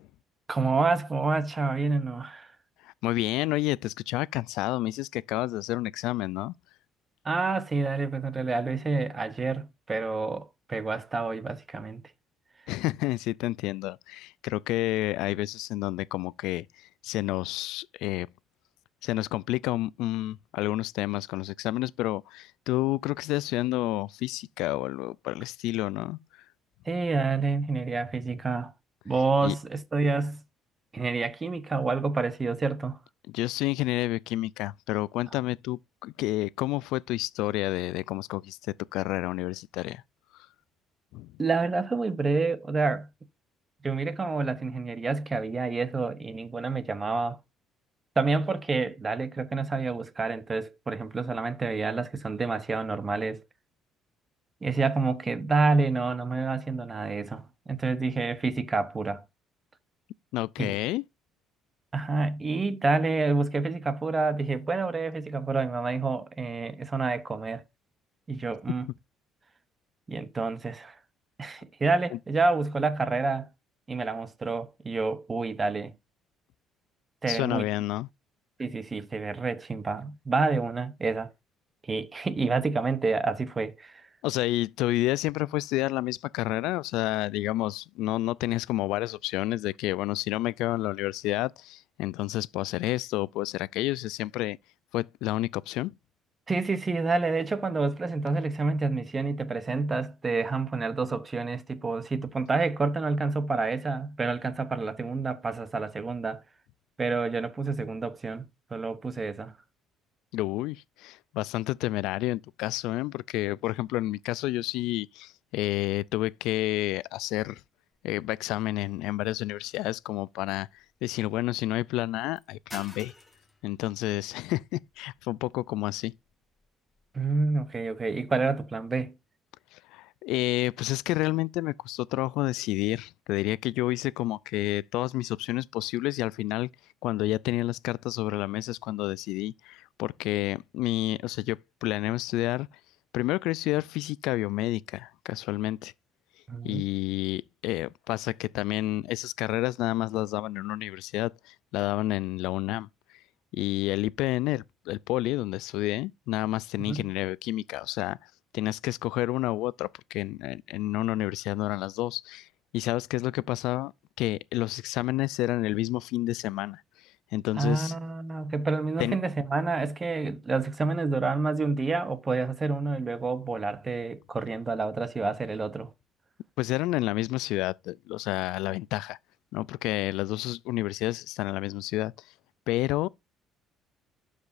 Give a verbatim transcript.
¿Cómo vas? ¿Cómo vas, chava? ¿Bien o no? Muy bien, oye, te escuchaba cansado. Me dices que acabas de hacer un examen, ¿no? Ah, sí, dale, pues en realidad lo hice ayer, pero pegó hasta hoy, básicamente. Sí, te entiendo. Creo que hay veces en donde como que se nos, eh, se nos complica un- un- algunos temas con los exámenes, pero tú creo que estás estudiando física o algo por el estilo, ¿no? Sí, dale, ingeniería física. Y ¿Vos estudias ingeniería química o algo parecido, cierto? yo soy ingeniero de bioquímica, pero cuéntame tú que, cómo fue tu historia de, de cómo escogiste tu carrera universitaria. La verdad fue muy breve, o sea, yo miré como las ingenierías que había y eso, y ninguna me llamaba. También porque, dale, creo que no sabía buscar, entonces, por ejemplo, solamente veía las que son demasiado normales. Y decía como que, dale, no, no me veo haciendo nada de eso. Entonces dije física pura. Ok. Y, ajá, y dale, busqué física pura. Dije, bueno, breve física pura. Mi mamá dijo, eh, es hora de comer. Y yo, "Mm". Y entonces, y dale, ella buscó la carrera y me la mostró. Y yo, uy, dale, se ve Suena muy, bien, ¿no? sí, sí, sí, se ve re chimba. Va de una, esa. Y, y básicamente así fue. O sea, ¿y tu idea siempre fue estudiar la misma carrera? O sea, digamos, no, no tenías como varias opciones de que, bueno, si no me quedo en la universidad, entonces puedo hacer esto o puedo hacer aquello. O sea, siempre fue la única opción. Sí, sí, sí, dale. De hecho, cuando vos presentas el examen de admisión y te presentas, te dejan poner dos opciones, tipo, si tu puntaje de corte no alcanzó para esa, pero alcanza para la segunda, pasas a la segunda. Pero yo no puse segunda opción, solo puse esa. Uy, bastante temerario en tu caso, ¿eh? Porque, por ejemplo, en mi caso yo sí eh, tuve que hacer eh, examen en, en varias universidades como para decir, bueno, si no hay plan A, hay plan B. Entonces, fue un poco como así. Mm, ok, ok. ¿Y cuál era tu plan B? Eh, pues es que realmente me costó trabajo decidir. Te diría que yo hice como que todas mis opciones posibles y al final, cuando ya tenía las cartas sobre la mesa, es cuando decidí. Porque mi, o sea, yo planeaba estudiar, primero quería estudiar física biomédica, casualmente. Ujú. Y eh, pasa que también esas carreras nada más las daban en una universidad, la daban en la UNAM. Y el I P N, el, el Poli, donde estudié, nada más tenía Ujú. ingeniería bioquímica. O sea, tenías que escoger una u otra porque en, en- en una universidad no eran las dos. ¿Y sabes qué es lo que pasaba? Que los exámenes eran el mismo fin de semana. Entonces, Ah, ok, pero el mismo fin ten- de semana, ¿es que los exámenes duraban más de un día o podías hacer uno y luego volarte corriendo a la otra ciudad a hacer el otro? pues eran en la misma ciudad, o sea, la ventaja, ¿no? Porque las dos universidades están en la misma ciudad. Pero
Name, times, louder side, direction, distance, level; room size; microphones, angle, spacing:
voice 1, 0.5-2.5 7.2-12.0 26.9-28.7 29.0-30.4 30.9-33.0 41.4-43.1 43.8-47.4 48.2-53.4 54.6-59.2 60.6-60.8 61.9-67.6 68.3-68.9 70.1-71.0 71.4-73.5 73.9-75.9 77.2-77.7 78.6-81.3 81.8-84.1 96.5-106.4 107.0-109.5 127.1-129.2 146.5-146.8 156.9-157.1 167.5-175.9, right 3 dB, 20° right, 0.7 m, -28 dB
voice 2, 2.8-6.5 12.7-18.3 19.0-26.2 29.4-29.6 33.3-40.0 41.1-41.3 60.3-61.0 72.1-72.2 77.3-78.1 84.2-94.6 94.9-95.9 110.3-117.6 118.0-120.7 121.0-123.1 123.6-126.1 129.7-136.7 137.0-142.7 143.1-145.9 146.6-152.9 153.5-158.2 158.5-162.5 162.7-163.9 164.2-166.8 167.3-167.9 169.0-169.2 176.6-179.2 179.5-182.1 182.7-183.1, left 17 dB, 85° left, 0.3 m, -30 dB
thumbtack strike on muted piano strings, 117.9-128.0, left 2 dB, 5° left, 1.1 m, -54 dB
12.0 x 4.9 x 2.6 m
cardioid pair, 165°, 0 cm